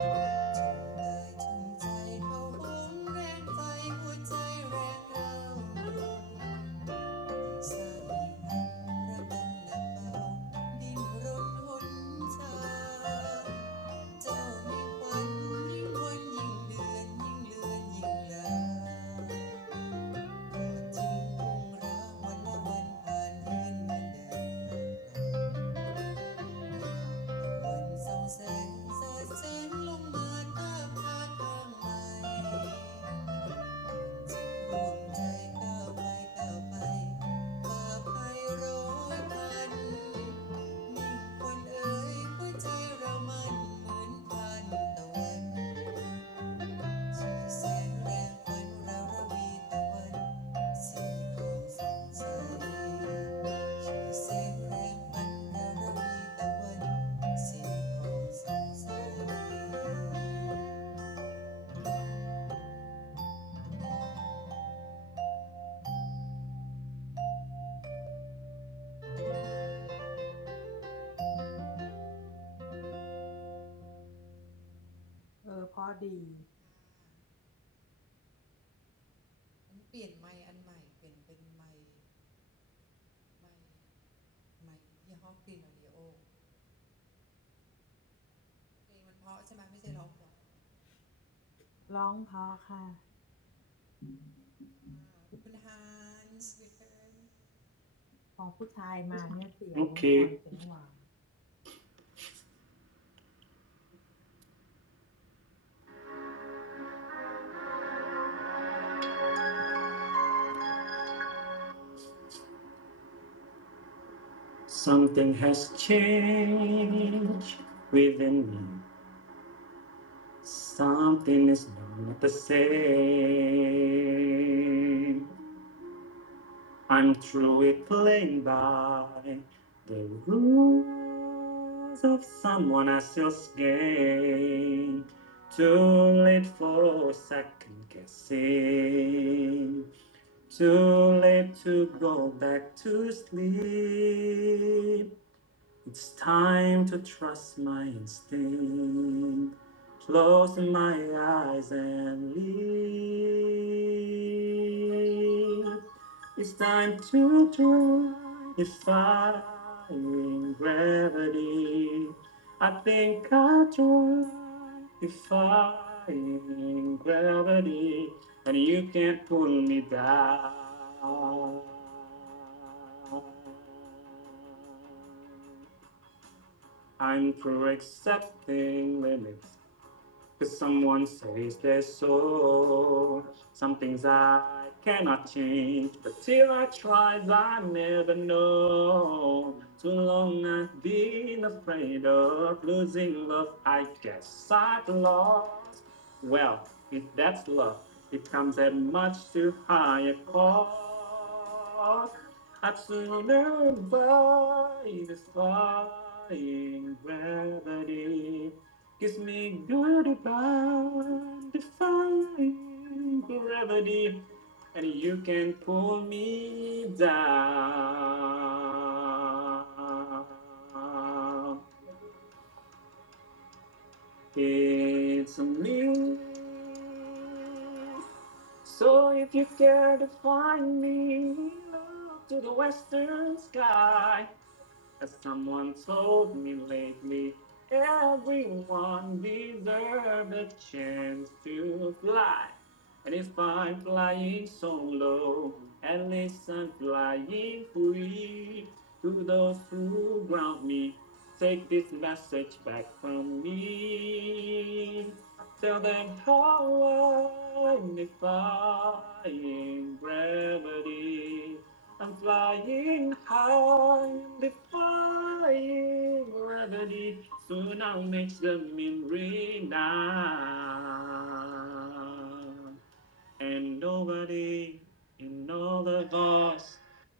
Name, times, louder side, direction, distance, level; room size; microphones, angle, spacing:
voice 1, 0.0-75.2 79.7-82.0 83.4-83.6 84.6-86.1 88.9-90.3 95.0-97.3, right 2 dB, 20° right, 5.6 m, -37 dB
voice 2, 75.4-76.4 89.9-90.1 91.9-93.0 94.0-94.3 94.6-95.0 95.3-95.4 98.4-100.3 100.6-100.9, left 4 dB, 75° left, 1.4 m, -41 dB
voice 3, 99.7-100.3 101.7-101.8 102.2-102.3 105.9-129.4 129.9-139.9 140.5-145.1 145.9-175.7 177.0-179.4 179.8-208.5 209.0-234.3 235.0-237.4 237.7-242.5 243.0-248.7 249.0-261.6 261.9-272.8 273.4-274.8 275.2-276.8, right 2 dB, 65° right, 2.1 m, -28 dB
19.5 x 12.5 x 2.5 m
head